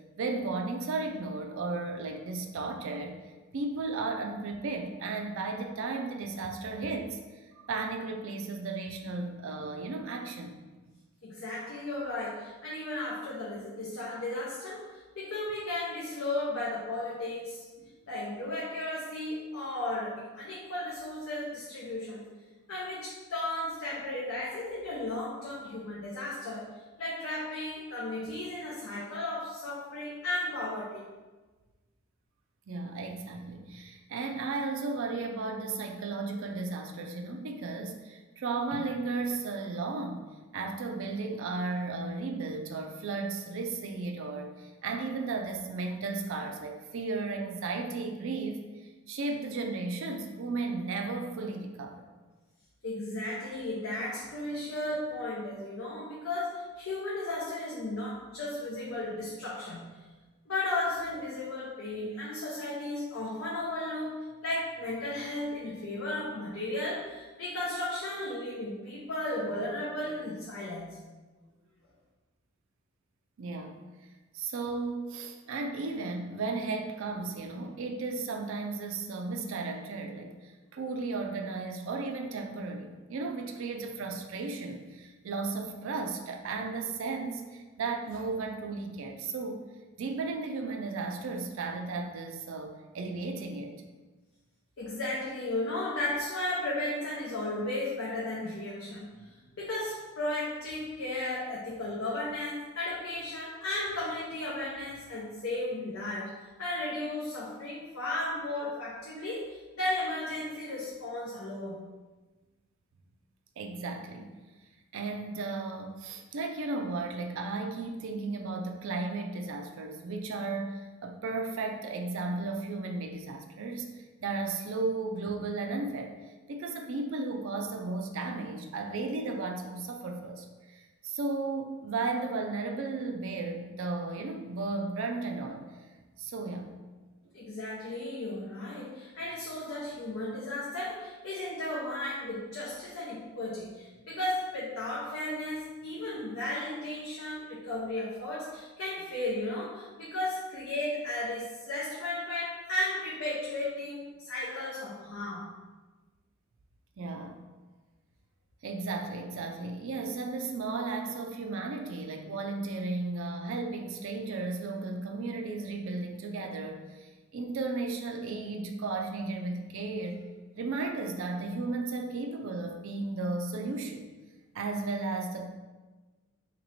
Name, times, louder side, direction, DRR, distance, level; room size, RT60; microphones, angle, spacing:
voice 1, 0.2-3.2 3.5-7.2 7.6-10.6 32.7-40.3 40.5-52.0 69.6-69.7 73.4-73.8 74.3-89.6 90.0-93.8 113.6-114.3 114.9-126.1 126.5-135.7 136.2-136.7 157.0-157.4 158.6-170.2 170.6-174.1 174.5-175.6, right 3 dB, 65° right, 3 dB, 0.4 m, -35 dB
voice 2, 11.2-22.3 22.7-26.7 27.0-31.0 52.8-59.9 60.5-71.0 94.8-106.3 106.6-111.8 137.3-155.5, left 2 dB, 65° left, -6 dB, 0.6 m, -35 dB
2.9 x 2.8 x 4.1 m, 1.2 s
head